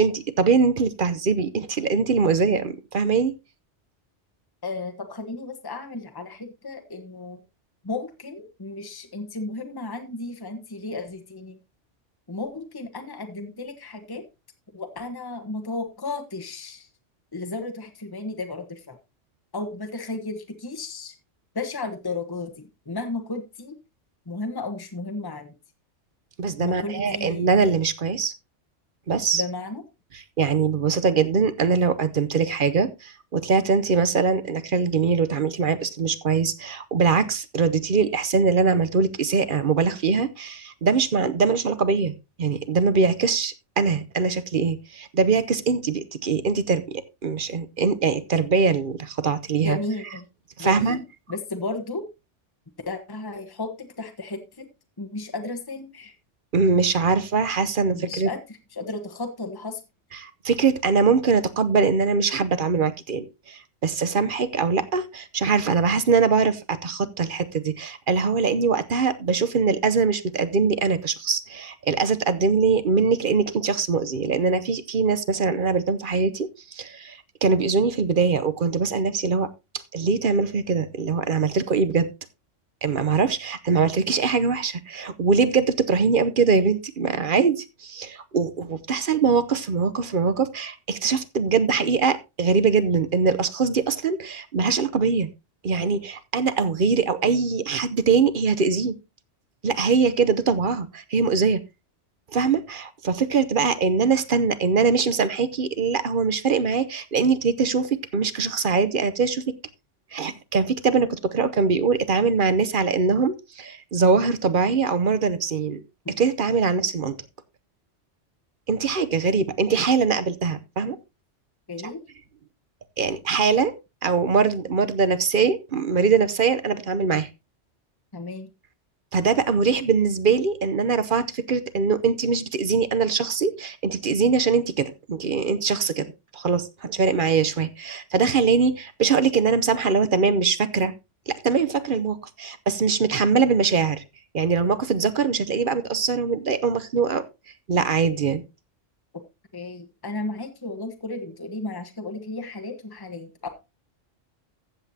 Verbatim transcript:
انت طبيعي ان انت اللي بتعذبي، انت انت اللي مؤذيه، فاهماني؟ آه طب خليني بس اعمل على حته انه ممكن مش انت مهمه عندي فانت ليه اذيتيني، وممكن انا قدمت لك حاجات وانا ما توقعتش لذره واحد في المية ان ده يبقى رد الفعل، او ما تخيلتكيش بشعه للدرجات دي مهما كنتي مهمه او مش مهمه عندي. بس ده معناه ان انا وكنتي اللي مش كويس. بس بمعنى. يعني ببساطه جدا، انا لو قدمت لك حاجه وطلعت انت مثلا نكره الجميل وتعاملتي معايا باسلوب مش كويس، وبالعكس رديتي لي الاحسان اللي انا عملته لك اساءه مبالغ فيها، ده مش مع... ده ملوش علاقه بيا. يعني ده ما بيعكسش انا انا شكلي ايه، ده بيعكس انت بيئتك ايه، انت تربيه مش إن... إن- يعني التربيه اللي خضعتي ليها. جميل. فاهمه؟ جميل بس برضو ده هيحطك تحت حته مش قادره اسامح. مش عارفه، حاسه ان مش فكره قادره مش قادره اتخطى اللي حصل. فكرة أنا ممكن أتقبل إن أنا مش حابة أتعامل معاكي تاني، بس أسامحك أو لأ. مش عارفة، أنا بحس إن أنا بعرف أتخطى الحتة دي، اللي هو لأني وقتها بشوف إن الأذى مش متقدم لي أنا كشخص، الأذى اتقدم لي منك لأنك أنت شخص مؤذي. لأن أنا في في ناس مثلا أنا قابلتهم في حياتي كانوا بيؤذوني في البداية، وكنت بسأل نفسي اللي هو ليه تعملوا فيا كده، اللي هو أنا عملت لكم إيه بجد؟ ما ما اعرفش، انا ما عملتلكيش اي حاجه وحشه، وليه بجد بتكرهيني قوي كده يا بنتي؟ ما عادي. و- وبتحصل مواقف في مواقف في مواقف، اكتشفت بجد حقيقة غريبة جدا ان الاشخاص دي اصلا ملهاش علاقة بيا. يعني انا او غيري او اي حد تاني هي هتأذيه، لا هي كده، ده طبعها، هي مؤذية. فاهمة؟ ففكرة بقى ان انا استنى ان انا مش مسامحاكي، لا هو مش فارق معايا، لاني ابتديت اشوفك مش كشخص عادي، انا ابتديت اشوفك. كان في كتاب انا كنت بقراه كان بيقول اتعامل مع الناس على انهم ظواهر طبيعية او مرضى نفسيين. ابتديت اتعامل على نفس المنطق، انت حاجه غريبه، انت حاله انا قابلتها، فاهمه؟ مش عارفة. اوكي. يعني حاله او مرض مرضى نفسيه مريضه نفسيا انا بتعامل معاها. تمام. فده بقى مريح بالنسبه لي ان انا رفعت فكره انه انت مش بتاذيني انا لشخصي، انت بتاذيني عشان انت كده، انت انت شخص كده، خلاص محدش فارق معايا شويه. فده خلاني مش هقول لك ان انا مسامحه اللي هو تمام مش فاكره، لا تمام فاكره الموقف، بس مش متحمله بالمشاعر. يعني لو الموقف اتذكر مش هتلاقيني بقى متاثره ومتضايقه ومخنوقه، لا عادي يعني. اوكي انا معاكي والله في كل اللي بتقوليه، ما أنا عشان كده بقول لك هي حالات وحالات.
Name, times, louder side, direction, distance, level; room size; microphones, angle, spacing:
voice 1, 0.0-3.3 26.4-28.3 29.1-29.4 30.4-49.8 50.6-51.0 56.5-58.3 60.1-79.5 79.9-82.1 82.8-95.3 95.6-99.0 99.6-101.6 102.3-109.5 110.1-115.8 116.2-117.2 118.7-121.0 123.0-123.7 124.0-127.3 129.1-136.1 136.3-140.9 141.3-144.0 144.3-147.2 147.7-148.4, right 5 dB, 50° right, 0.9 m, -22 dB
voice 2, 4.6-7.4 7.8-11.6 12.3-14.2 14.7-16.9 17.3-19.0 19.5-21.1 21.5-23.8 24.3-25.5 26.6-27.5 29.3-29.8 49.6-50.2 50.6-51.0 51.3-52.0 52.9-54.7 55.0-56.1 57.9-59.8 116.0-116.2 121.7-122.0 128.1-128.5 149.5-153.5, left 3 dB, 20° left, 1.2 m, -33 dB
15.0 x 8.0 x 2.8 m
omnidirectional pair, 1.2 m